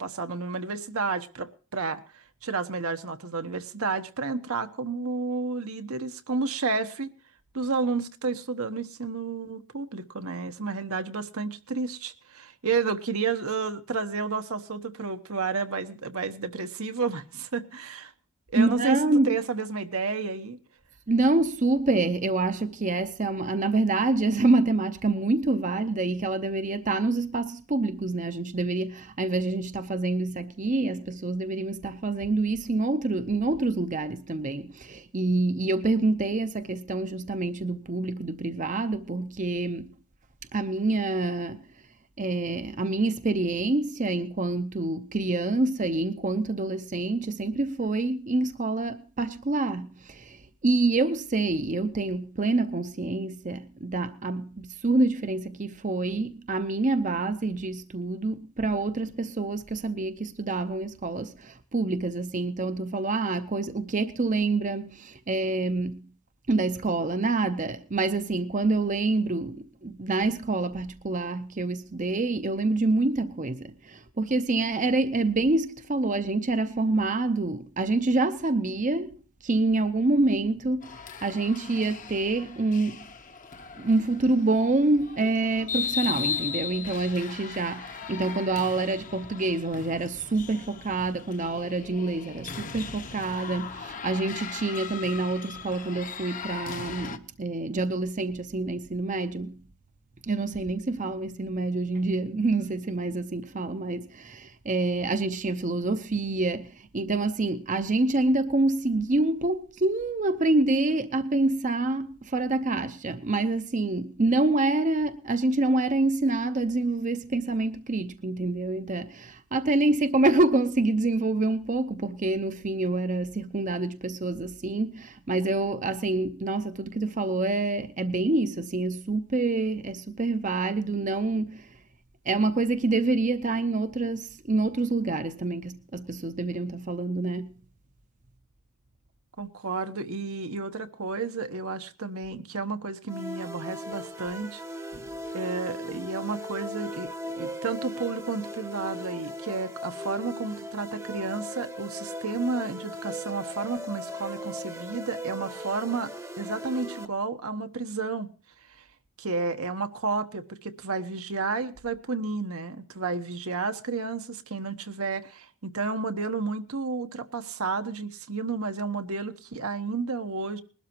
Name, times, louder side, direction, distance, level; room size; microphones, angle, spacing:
voice 1, 0.0-7.1 7.5-18.1 18.5-19.0 19.2-20.6 139.4-144.6 145.3-147.1 147.3-156.1 156.4-158.3 159.2-170.6, right 4 dB, 75° right, 1.1 m, -31 dB
voice 2, 18.6-19.3 21.1-39.9 40.5-41.7 42.2-66.1 66.5-79.2 79.4-83.1 83.8-99.6 100.3-131.7 132.3-137.5, right 2 dB, 35° right, 0.7 m, -27 dB
sound 1, 80.8-97.2, left 6 dB, 35° left, 0.9 m, -37 dB
sound 2, 143.1-157.1, equal, 15° right, 0.9 m, -38 dB
21.0 x 12.5 x 2.9 m
head